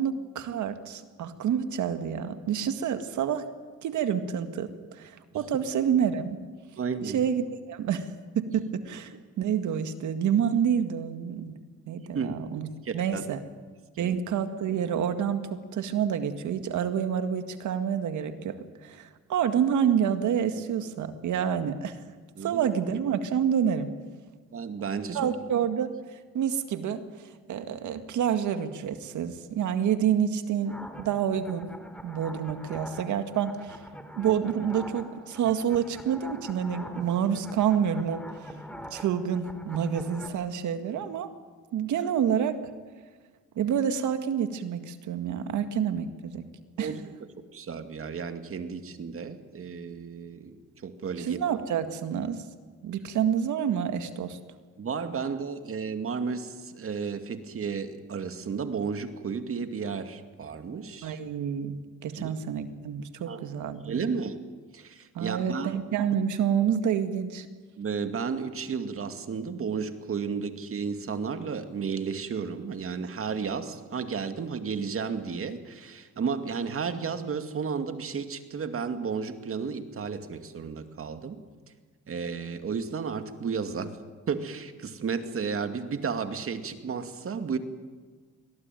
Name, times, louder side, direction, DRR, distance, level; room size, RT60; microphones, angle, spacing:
voice 1, 0.0-3.4 3.8-6.4 7.1-8.1 8.4-11.5 11.9-12.7 12.9-13.4 14.0-18.6 18.8-22.0 22.4-23.9 25.1-27.0 27.3-31.7 32.0-33.8 34.2-38.5 38.9-41.3 41.7-42.5 43.6-46.4 46.8-46.9 51.2-52.4 52.8-54.4 61.0-64.1 65.2-67.5, right 8 dB, 75° right, 9 dB, 2.0 m, -28 dB
voice 2, 6.8-7.2 9.1-9.2 12.1-12.5 12.8-13.2 14.0-14.2 22.4-22.7 24.5-25.3 42.0-42.1 45.6-45.7 46.8-47.0 47.5-51.4 54.8-61.2 62.1-62.3 63.2-63.4 63.8-64.4 64.7-65.7 67.7-81.4 82.1-84.0 84.3-87.6, right 5 dB, 45° right, 8 dB, 2.3 m, -33 dB
sound 1, 30.7-40.3, equal, 5° left, 2.9 m, -44 dB
23.5 x 18.5 x 9.2 m, 1.5 s
cardioid pair, 90°, 30 cm